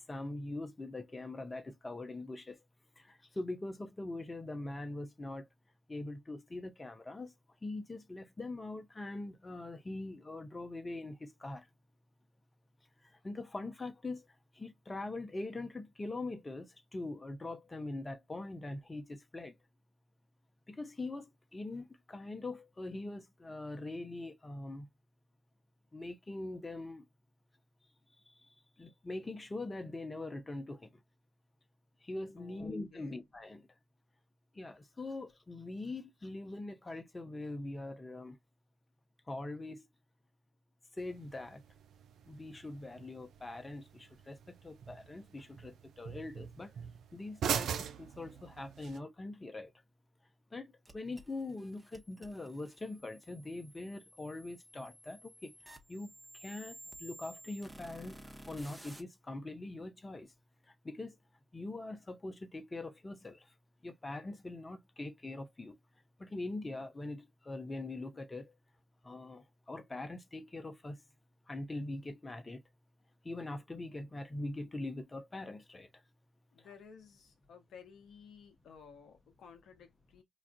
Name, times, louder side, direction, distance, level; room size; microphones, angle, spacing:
voice 1, 0.1-2.6 3.0-5.5 5.9-7.3 7.6-11.6 13.2-14.2 14.6-19.5 20.7-21.3 21.5-24.9 25.9-27.0 28.3-28.4 28.8-30.9 32.0-33.7 34.6-38.4 39.3-39.9 41.0-41.6 42.3-44.4 44.6-46.7 47.1-47.7 48.0-49.7 50.5-50.7 50.9-55.5 55.9-60.3 60.8-61.2 61.5-63.4 63.8-65.8 66.2-68.5 69.0-71.0 71.5-72.6 73.2-75.9, left 2 dB, 25° left, 0.7 m, -42 dB
voice 2, 32.4-33.2 76.5-80.2, left 6 dB, 65° left, 0.7 m, -55 dB
sound 1, 41.0-49.0, right 8 dB, 70° right, 0.4 m, -42 dB
sound 2, 50.8-59.0, right 1 dB, 10° right, 0.8 m, -54 dB
3.9 x 2.4 x 2.2 m
hypercardioid pair, 45°, 0 cm